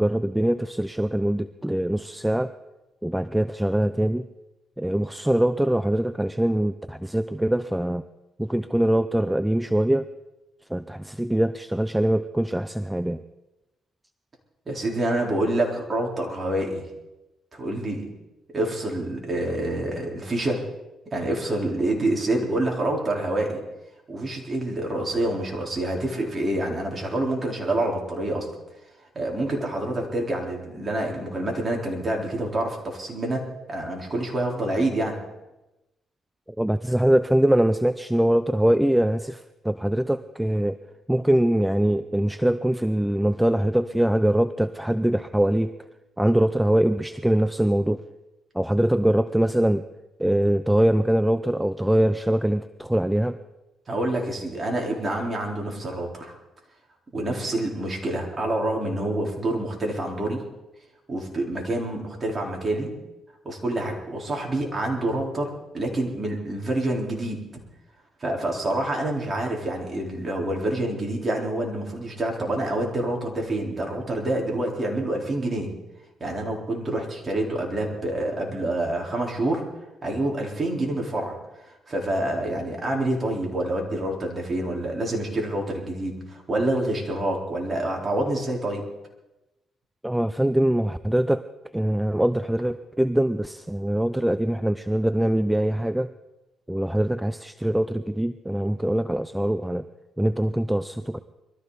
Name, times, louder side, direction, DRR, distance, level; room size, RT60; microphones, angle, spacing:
voice 1, 0.0-2.5 3.0-4.3 4.8-8.0 8.4-10.1 10.7-13.2 36.6-40.8 41.1-45.7 46.2-48.0 48.5-49.8 50.2-53.4 90.0-91.4 91.7-96.1 96.7-99.9 100.2-101.2, right 1 dB, 5° right, 12 dB, 0.5 m, -23 dB
voice 2, 14.7-16.8 17.5-18.1 18.5-20.6 21.1-23.6 24.1-28.5 29.1-33.4 33.7-35.2 53.9-56.3 57.1-60.4 61.1-62.9 63.4-67.4 68.2-75.7 76.2-79.6 80.0-81.4 81.9-88.8, right 1 dB, 30° right, 0 dB, 4.1 m, -27 dB
22.0 x 14.0 x 4.1 m, 1.0 s
cardioid pair, 90°, 0 cm